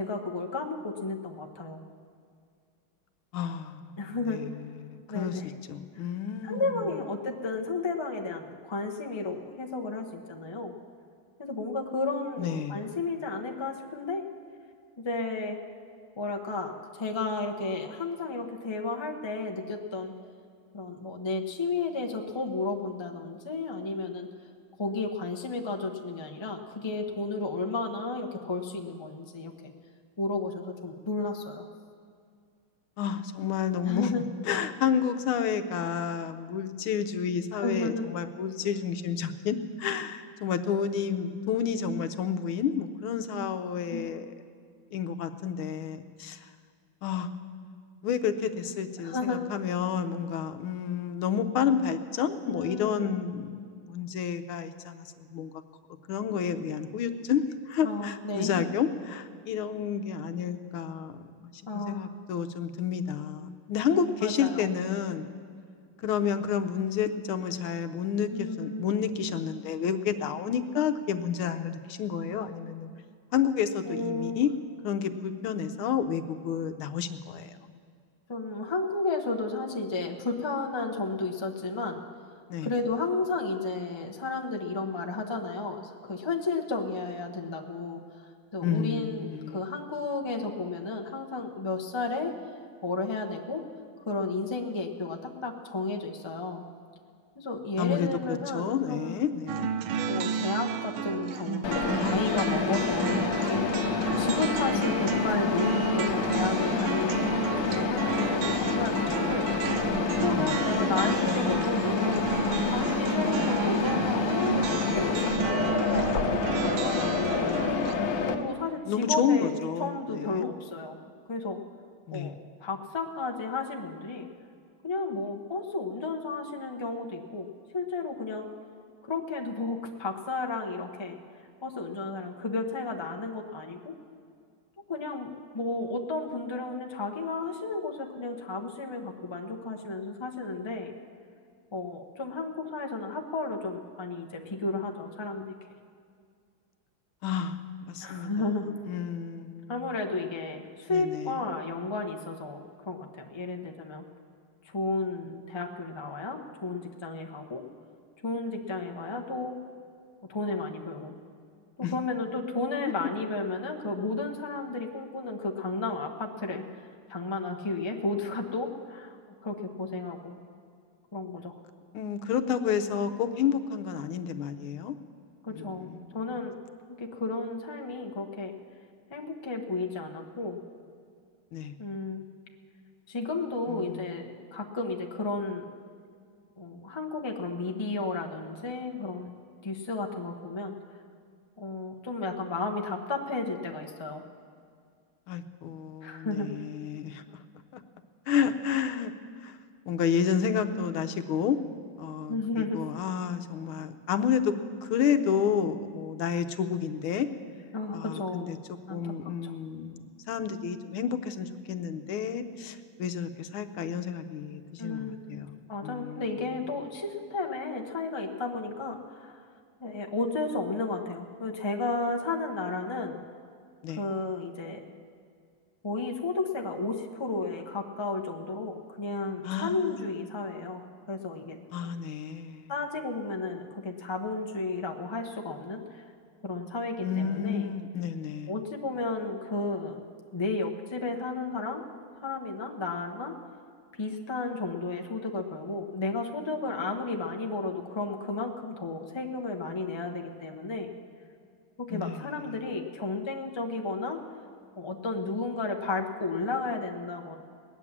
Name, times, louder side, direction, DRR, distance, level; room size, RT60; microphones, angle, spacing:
voice 1, 0.0-1.8 4.0-4.4 5.1-5.5 5.9-6.0 6.4-10.7 11.4-14.2 15.0-15.6 16.2-20.1 20.7-24.3 24.8-29.5 30.2-31.7 33.8-34.2 37.5-38.0 43.9-44.0 49.0-49.4 52.4-53.2 57.8-58.6 61.7-62.1 64.2-64.7 68.3-68.8 73.9-74.4 78.3-82.0 82.6-88.0 88.5-92.3 92.8-93.6 94.0-96.6 97.4-99.2 100.1-103.6 104.2-109.5 110.1-112.2 112.7-117.5 118.3-119.5 119.8-121.0 121.3-121.6 122.1-124.3 124.8-127.5 127.7-128.5 129.0-131.2 131.6-133.9 134.9-140.9 141.7-145.5 148.0-148.7 149.7-154.0 154.6-157.7 158.2-159.6 160.3-161.1 161.8-166.6 167.1-169.2 169.4-170.4 171.1-171.6 175.4-176.6 177.0-178.5 179.1-180.6 181.8-182.3 183.1-185.6 186.6-189.3 189.6-190.8 191.6-194.2 196.0-196.5 202.3-202.8 207.7-208.6 208.9-209.2 209.4-209.5 214.8-215.4 215.7-219.4 219.8-223.2 223.9-224.8 225.8-231.9 232.7-236.0 236.4-237.7 238.5-240.0 240.3-241.8 242.2-243.4 244.0-250.9 251.8-254.2 254.8-257.4, left 3 dB, 35° left, 1 dB, 0.4 m, -33 dB
voice 2, 3.3-5.4 5.7-6.8 12.4-12.8 33.0-34.1 34.5-44.3 44.9-46.4 47.0-47.3 48.0-53.6 53.8-55.5 56.1-61.3 61.7-65.3 66.0-72.9 73.3-74.5 74.8-77.6 82.5-82.7 88.6-89.6 97.8-99.7 110.3-110.5 118.9-120.5 122.1-122.3 147.2-148.3 148.8-149.9 150.9-151.4 161.8-161.9 171.9-174.9 175.5-176.2 181.5-181.7 183.7-184.1 195.3-197.4 197.7-197.8 198.3-199.1 199.4-199.6 199.9-201.6 202.0-204.6 204.8-207.3 207.9-208.6 208.9-215.5 215.8-216.5 223.8-224.0 229.4-230.1 231.7-232.7 237.0-238.5 251.9-252.7, left 8 dB, 85° left, 8 dB, 1.6 m, -30 dB
sound 1, 99.5-118.0, right 6 dB, 85° right, 1.6 m, -31 dB
Mechanisms, 101.6-118.3, left 6 dB, 70° left, 1.5 m, -28 dB
19.0 x 7.3 x 9.6 m, 2.1 s
omnidirectional pair, 2.3 m